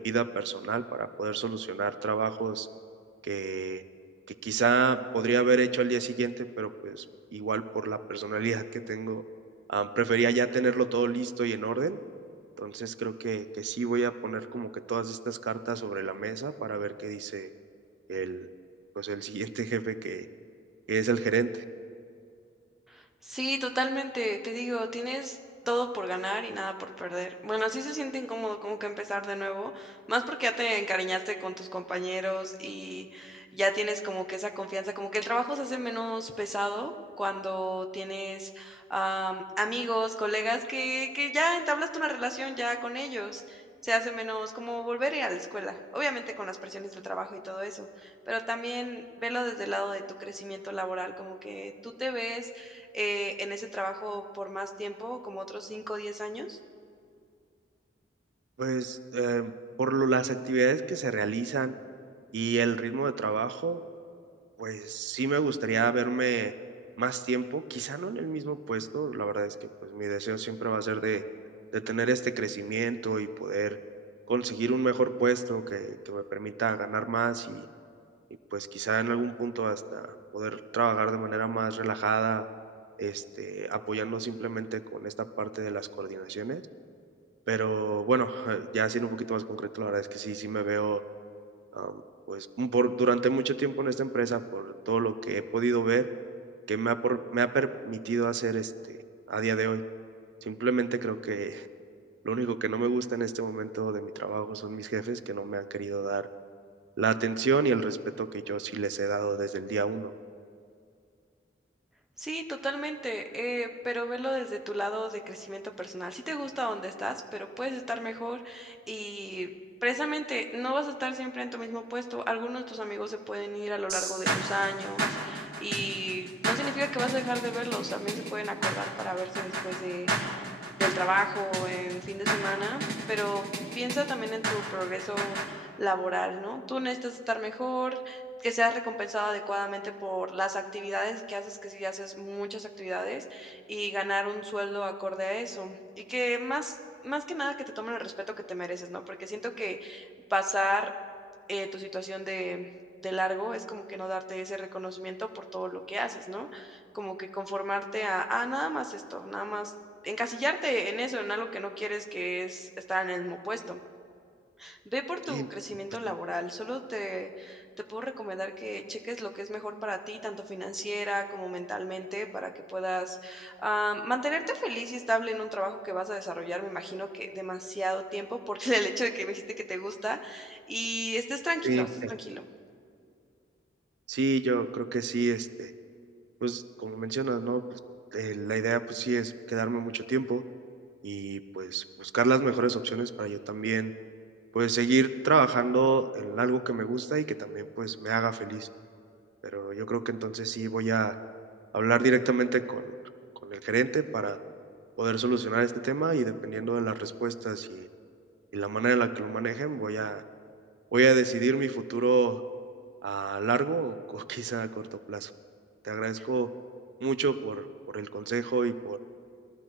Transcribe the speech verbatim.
vida personal para poder solucionar trabajos que, que quizá podría haber hecho al día siguiente, pero pues igual por la personalidad que tengo, um, prefería ya tenerlo todo listo y en orden. Entonces creo que, que sí voy a poner como que todas estas cartas sobre la mesa para ver qué dice el, pues el siguiente jefe que, que es el gerente. Sí, totalmente. Te digo, tienes todo por ganar y nada por perder. Bueno, sí se siente incómodo como que empezar de nuevo, más porque ya te encariñaste con tus compañeros y ya tienes como que esa confianza, como que el trabajo se hace menos pesado cuando tienes am, amigos, colegas que, que ya entablaste una relación ya con ellos. Se hace menos como volver a ir a la escuela, obviamente con las presiones del trabajo y todo eso, pero también velo desde el lado de tu crecimiento laboral, como que tú te ves eh, en ese trabajo por más tiempo, como otros cinco o diez años. Pues eh, por lo- las actividades que se realizan y el ritmo de trabajo, pues sí me gustaría verme más tiempo, quizá no en el mismo puesto, la verdad es que pues mi deseo siempre va a ser de, de tener este crecimiento y poder conseguir un mejor puesto que, que me permita ganar más y, y, pues quizá en algún punto hasta poder trabajar de manera más relajada, este, apoyando simplemente con esta parte de las coordinaciones. Pero bueno, ya siendo un poquito más concreto, la verdad es que sí, sí me veo, am, pues un por, durante mucho tiempo en esta empresa, por todo lo que he podido ver, que me ha, por- me ha permitido hacer este, a día de hoy. Simplemente creo que lo único que no me gusta en este momento de mi trabajo son mis jefes que no me han querido dar la atención y el respeto que yo sí les he dado desde el día uno. Sí, totalmente, eh, pero verlo desde tu lado de crecimiento personal. Sí te gusta donde estás, pero puedes estar mejor y precisamente no vas a estar siempre en tu mismo puesto. Algunos de tus amigos se pueden ir a lo largo de los años y no significa que vas a dejar de verlos, también se pueden acordar para verse después de, del trabajo, en fin de semana, pero piensa también en tu progreso laboral, ¿no? Tú necesitas estar mejor, que seas recompensado adecuadamente por las actividades que haces, que si haces muchas actividades y ganar un sueldo acorde a eso. Y que más, más que nada que te tomen el respeto que te mereces, ¿no? Porque siento que pasar eh, tu situación de, de largo es como que no darte ese reconocimiento por todo lo que haces, ¿no? Como que conformarte a, ah, nada más esto, nada más encasillarte en eso, en algo que no quieres, que es estar en el mismo puesto. Ve por tu Sí, crecimiento laboral. Solo te, te puedo recomendar que cheques lo que es mejor para ti, tanto financiera como mentalmente, para que puedas ah, mantenerte feliz y estable en un trabajo que vas a desarrollar, me imagino que demasiado tiempo, por el hecho de que me dijiste que te gusta, y estés tranquilo, sí, estés tranquilo. sí, yo creo que sí, este, pues como mencionas, ¿no? Pues, eh, la idea pues sí es quedarme mucho tiempo y pues buscar las mejores opciones para yo también pues seguir trabajando en algo que me gusta y que también pues me haga feliz. Pero yo creo que entonces sí voy a hablar directamente con, con el gerente para poder solucionar este tema y dependiendo de las respuestas y, y la manera en la que lo manejen, voy a, voy a decidir mi futuro a largo o quizá a corto plazo. Te agradezco mucho por, por el consejo y por,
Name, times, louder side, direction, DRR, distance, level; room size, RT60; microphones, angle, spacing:
voice 1, 0.0-2.7 3.2-3.8 4.4-7.0 7.3-9.2 9.7-12.0 12.6-17.5 18.1-18.5 19.0-20.3 20.9-21.6 58.6-59.5 59.8-61.7 62.3-63.8 64.6-66.5 67.0-69.5 69.8-71.2 71.7-73.8 74.3-77.7 78.5-82.5 83.0-86.6 87.5-91.0 91.7-92.0 92.3-96.1 96.7-99.0 99.3-99.8 100.4-101.7 102.2-106.3 107.0-110.1 165.3-165.5 181.6-182.1 184.1-185.7 186.4-187.8 188.1-190.4 191.0-193.9 194.5-198.7 199.5-201.1 201.7-203.0 203.4-204.4 205.0-207.9 208.5-210.2 210.9-212.4 213.0-215.3 215.8-216.5 217.0-217.7 217.9-219.0, right 4 dB, 75° right, 13 dB, 0.4 m, -28 dB
voice 2, 22.9-25.4 25.6-56.6 112.2-119.5 119.8-133.5 133.7-146.8 147.0-148.1 148.5-150.9 151.5-152.7 153.0-159.7 160.0-163.8 164.6-167.6 167.9-179.4 179.7-182.5, equal, ahead, 3 dB, 0.6 m, -33 dB
sound 1, 123.9-135.5, right 2 dB, 55° right, 1.7 m, -32 dB
20.5 x 13.0 x 3.1 m, 2.3 s
head